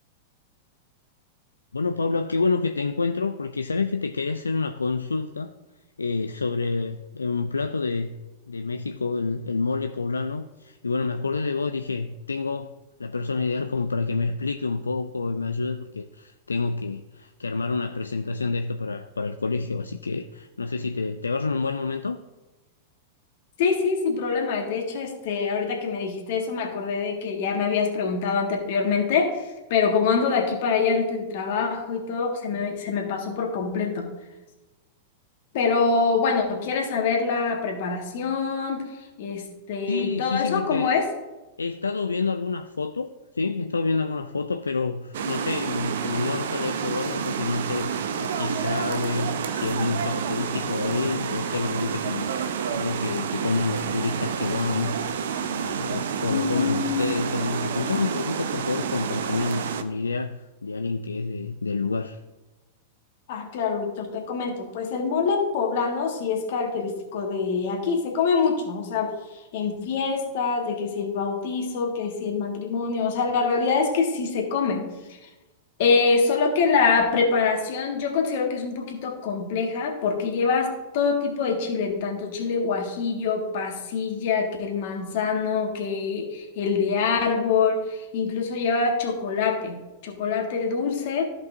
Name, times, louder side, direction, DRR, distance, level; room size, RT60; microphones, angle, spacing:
voice 1, 1.7-5.5 6.0-8.1 8.5-12.7 13.0-22.2 39.9-40.9 41.6-52.3 52.7-55.0 55.4-62.2, left 4 dB, 80° left, 7 dB, 0.3 m, -28 dB
voice 2, 23.6-34.1 35.5-41.1 56.3-57.2 63.3-75.3 75.8-91.2, left 5 dB, 55° left, 1 dB, 1.6 m, -25 dB
sound 1, 45.1-59.8, right 7 dB, 60° right, 0.6 m, -29 dB
14.0 x 5.4 x 2.6 m, 1.1 s
figure-of-eight pair, 95°, 0 cm